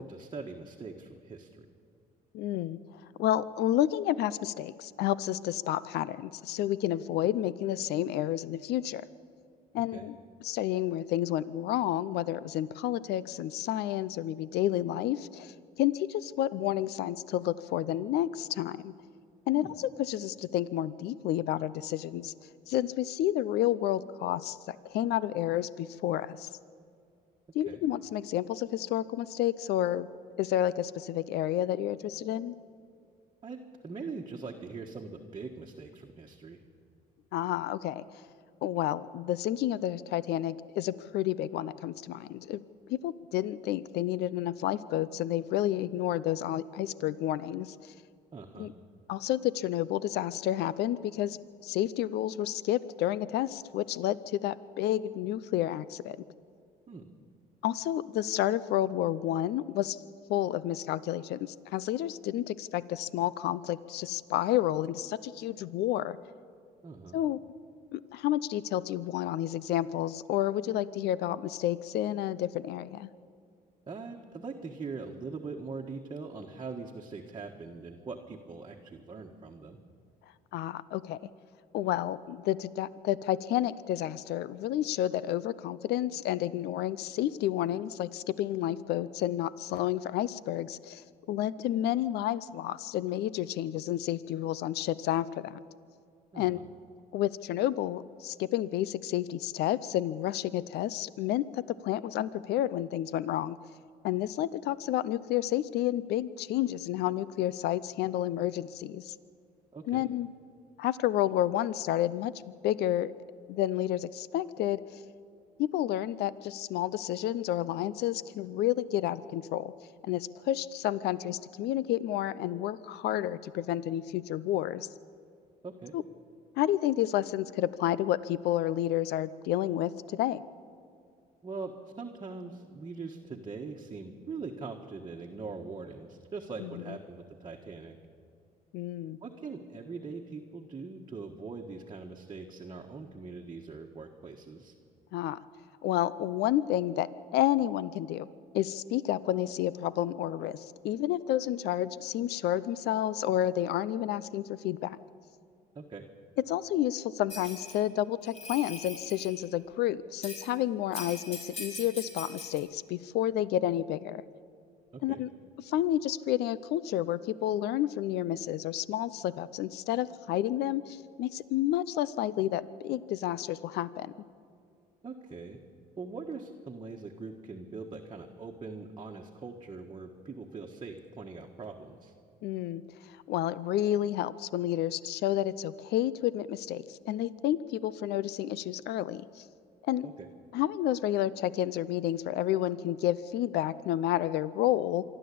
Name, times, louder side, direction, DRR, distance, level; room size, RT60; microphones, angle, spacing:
voice 1, 0.0-1.6 9.9-10.0 19.5-19.7 27.7-27.8 33.4-36.6 48.3-48.7 56.9-57.0 66.8-67.2 73.9-79.8 96.3-96.6 109.7-110.0 125.6-125.9 131.4-137.9 139.2-144.7 155.7-156.0 164.9-165.2 175.0-175.6 176.0-182.1 190.0-190.3, right 4 dB, 30° right, 0 dB, 1.5 m, -42 dB
voice 2, 2.3-2.8 3.2-9.1 9.7-10.2 10.4-18.9 19.5-22.3 22.7-26.5 27.5-30.1 30.4-32.5 37.3-38.0 38.6-42.6 42.9-47.9 48.6-48.7 49.1-51.4 51.6-56.2 57.6-60.0 60.3-66.2 67.1-67.4 67.9-73.1 80.5-81.2 81.7-95.6 96.3-96.6 97.1-103.6 104.0-109.1 109.9-110.3 110.8-112.3 112.6-113.1 113.5-115.0 115.6-119.7 120.0-124.9 125.9-126.0 126.6-130.4 136.6-137.0 138.7-139.2 145.1-145.4 145.8-148.3 148.5-155.0 156.5-164.2 165.0-165.3 165.6-174.1 182.4-182.8 183.3-189.4 189.8-190.1 190.5-195.0, left 13 dB, 75° left, 18 dB, 0.6 m, -30 dB
Bell, 157.3-157.8 158.2-159.3 160.2-160.5 160.9-162.6, left 3 dB, 40° left, 5.9 m, -42 dB
25.5 x 12.0 x 8.5 m, 2.4 s
cardioid pair, 110°, 17 cm